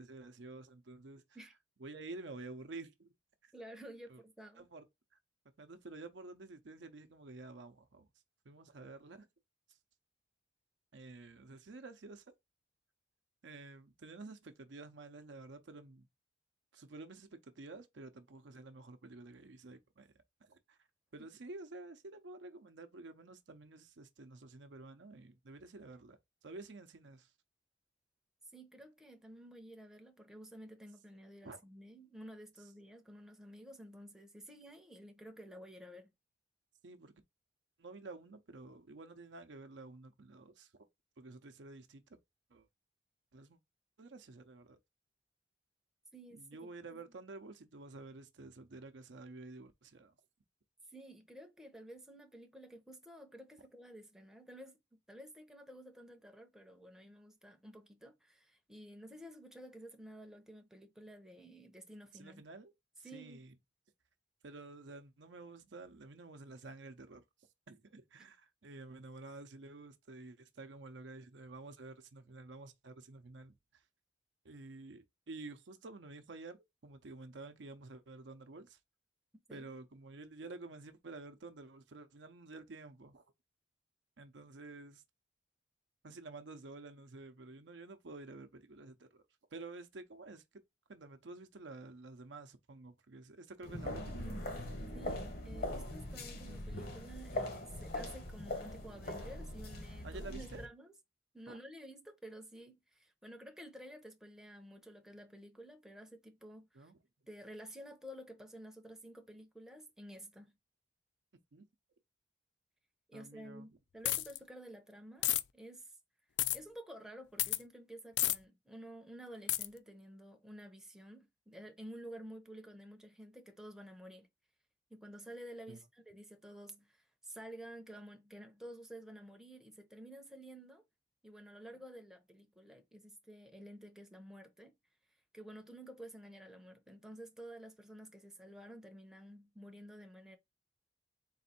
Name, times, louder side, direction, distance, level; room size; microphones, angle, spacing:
voice 1, 0.0-1.2 1.8-3.1 3.4-3.5 4.1-4.2 4.6-4.9 5.6-8.1 8.4-9.3 10.9-12.3 13.4-16.1 16.7-20.1 20.4-20.8 21.1-27.3 31.4-31.6 36.8-37.2 37.8-40.9 41.2-42.2 42.5-42.7 43.3-43.6 44.0-44.8 46.3-50.1 62.1-63.6 64.4-67.2 67.7-73.8 74.4-78.8 79.5-83.2 84.2-85.0 86.0-89.2 89.5-90.6 90.9-94.4 100.0-100.6 101.5-101.6 106.7-107.0 111.5-111.6 113.1-113.8 125.7-125.8, right 3 dB, 70° right, 0.6 m, -50 dB
voice 2, 3.5-4.7 28.5-36.1 46.1-47.0 50.9-62.4 63.0-63.5 68.9-69.0 79.5-79.7 94.9-100.9 101.3-106.9 107.3-110.5 113.1-115.9 116.5-124.3 124.9-130.8 131.2-134.7 135.3-140.4, right 1 dB, 5° right, 0.6 m, -52 dB
sound 1, 93.6-100.6, left 1 dB, 55° left, 1.1 m, -41 dB
sound 2, 114.0-114.4 115.2-115.4 116.4-116.6 117.4-117.6 118.2-118.4 119.5-119.7, left 14 dB, 70° left, 0.3 m, -31 dB
4.0 x 2.5 x 4.2 m
head